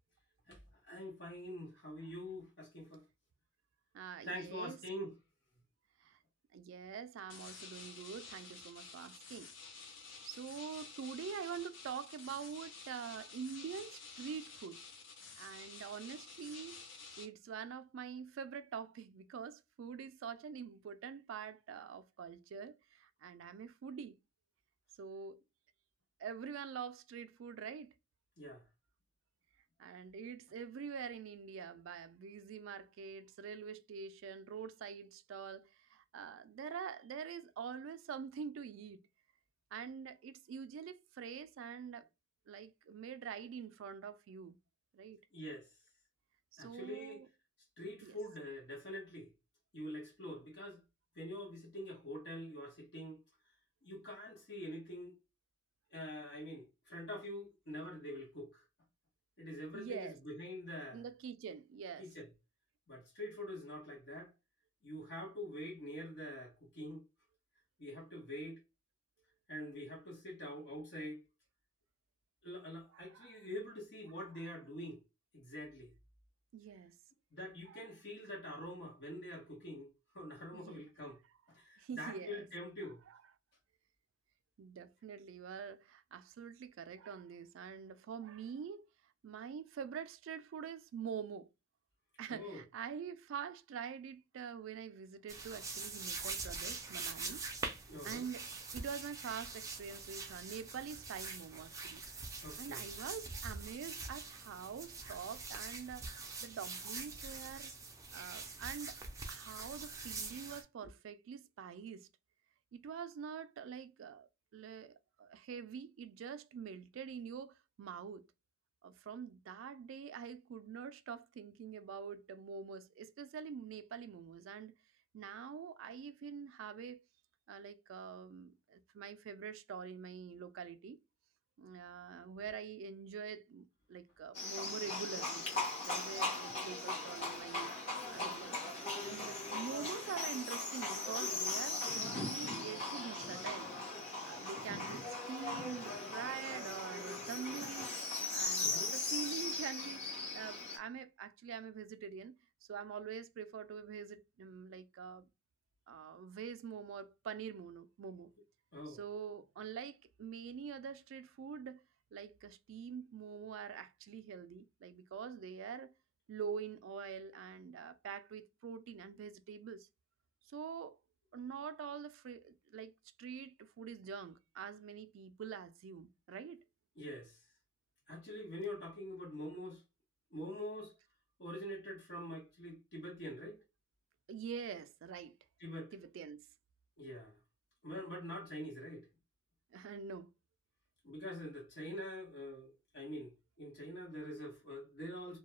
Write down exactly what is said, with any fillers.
I'm fine. How are you? Asking for. Uh, Thanks for yes, asking. yes, I'm also doing good. Thank you so much for asking. So, today I want to talk about uh, Indian street food. And honestly, it's one of my favorite topic because food is such an important part uh, of culture and I'm a foodie. So, everyone loves street food, right? Yeah. And it's everywhere in India by busy markets, railway station, roadside stall. Uh, there are there is always something to eat, and it's usually fresh and like made right in front of you, right? Yes. Actually, So street food yes. uh, definitely you will explore because when you are visiting a hotel, you are sitting, you can't see anything. Uh, I mean, front of you, never they will cook. It is everything is Yes, behind in the the kitchen, yes. kitchen. But street food is not like that. You have to wait near the cooking. We have to wait and we have to sit out outside. L- l- Actually, you're able to see what they are doing exactly. Yes. That you can feel that aroma when they are cooking. An aroma will Yes. come. That will Yes. tempt you. Definitely, you are absolutely correct on this. And for me, my favorite street food is momo. Oh, I first tried it uh, when I visited to actually Himachal Pradesh, Manali, and okay, it was my first experience with uh, Nepali style momo actually. And I okay. was amazed at how soft and uh, the dumplings were, uh, and how the filling was perfectly spiced. It was not like uh, le- heavy; it just melted in your mouth. Uh, from that day, I could not stop thinking about the momos, especially Nepali momos. And now I even have a uh, like um, my favorite store in my locality uh, where I enjoy like uh, momo regularly. There is a like local stall in my uh, locality, and momos are interesting because they are simply yet to versatile. Uh, they can be steamed, fried, or tandoori, and the feeling can be. Uh, I'm a, actually I'm a vegetarian, so I'm always prefer to visit um, like uh, uh, veg momo or paneer momo. momo. Oh, So unlike many other street food, like uh, steamed momo are actually healthy, like because they are low in oil and uh, packed with protein and vegetables. So not all the free, like street food is junk as many people assume, right? yes. Actually, when you're talking about momos, momos originated from actually Tibetan, right? Yes, right. Tibet. Tibetans. Yeah. Well, but not Chinese, right? No. Because in the China, uh, I mean, in China there is a uh, there are also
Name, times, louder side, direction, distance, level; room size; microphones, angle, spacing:
voice 1, 0.5-3.0 4.2-5.1 28.4-28.6 45.3-45.7 46.6-47.2 47.8-49.3 49.7-50.8 51.2-53.2 53.8-55.2 55.9-58.6 59.4-61.0 62.0-62.3 62.9-64.3 64.8-67.0 67.8-68.6 69.5-71.2 72.4-75.0 75.3-75.9 77.3-81.2 81.5-83.0 92.3-92.6 97.9-98.2 102.4-102.9 110.8-110.9 148.6-148.9 158.7-159.0 177.0-177.4 178.1-179.8 180.3-180.9 181.4-183.6 185.6-185.9 187.0-187.4 187.8-189.1 191.0-195.4, equal, 60° left, 0.9 m, -45 dB
voice 2, 3.9-4.8 6.0-6.2 6.5-9.5 10.2-14.8 15.4-16.8 17.2-24.2 25.0-25.4 26.2-27.9 29.8-39.0 39.7-42.1 42.5-44.6 44.9-45.2 46.5-47.3 48.0-48.2 59.7-60.2 60.9-62.1 72.9-73.3 74.3-74.4 76.5-76.9 77.7-77.8 80.5-80.9 81.8-82.5 83.1-83.2 84.6-88.9 89.2-91.5 92.2-97.4 98.0-98.5 98.7-102.0 102.6-106.1 106.4-107.7 108.1-109.0 109.3-112.1 112.7-118.3 118.8-124.8 125.1-127.0 127.5-131.0 131.6-135.5 135.8-137.7 138.1-138.6 139.0-143.7 144.2-147.9 148.3-152.4 152.7-155.3 155.9-158.3 158.9-161.8 162.1-165.9 166.3-169.9 170.5-171.0 171.3-172.9 173.2-176.6 184.3-185.4 185.9-186.4 189.7-190.3, right 7 dB, 85° right, 0.3 m, -45 dB
sound 1, 7.3-17.3, left 4 dB, 80° left, 0.6 m, -52 dB
sound 2, 95.3-110.6, right 4 dB, 15° right, 0.4 m, -44 dB
Livestock farm animals working animals, 134.3-150.8, left 2 dB, 30° left, 0.8 m, -39 dB
2.2 x 2.2 x 2.9 m
head